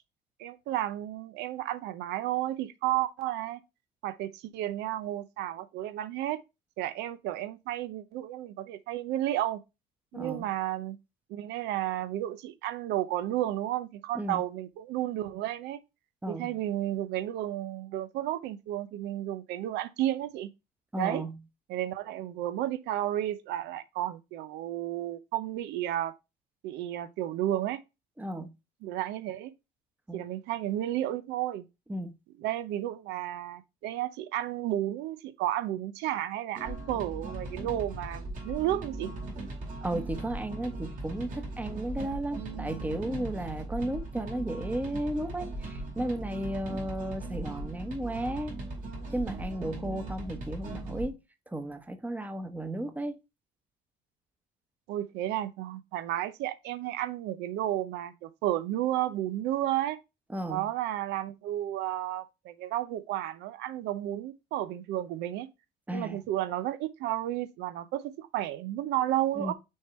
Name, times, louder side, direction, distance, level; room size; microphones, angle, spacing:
voice 1, 0.4-3.6 4.0-6.4 6.8-9.6 10.1-11.0 11.3-15.8 16.3-20.5 21.0-21.2 21.7-26.1 26.6-27.8 28.8-29.5 30.1-31.6 32.4-39.1 54.9-60.0 60.5-65.5 65.9-69.5, right 13 dB, 85° right, 0.6 m, -32 dB
voice 2, 10.1-10.4 14.1-14.4 16.2-16.5 20.9-21.3 28.2-28.5 30.1-30.2 31.9-32.1 39.8-48.6 49.1-51.2 51.5-53.2 60.3-60.7 65.9-66.2 69.4-69.5, right 1 dB, 10° right, 0.9 m, -34 dB
sound 1, 36.5-51.1, right 2 dB, 50° right, 2.5 m, -38 dB
6.4 x 3.6 x 4.1 m
cardioid pair, 110°, 17 cm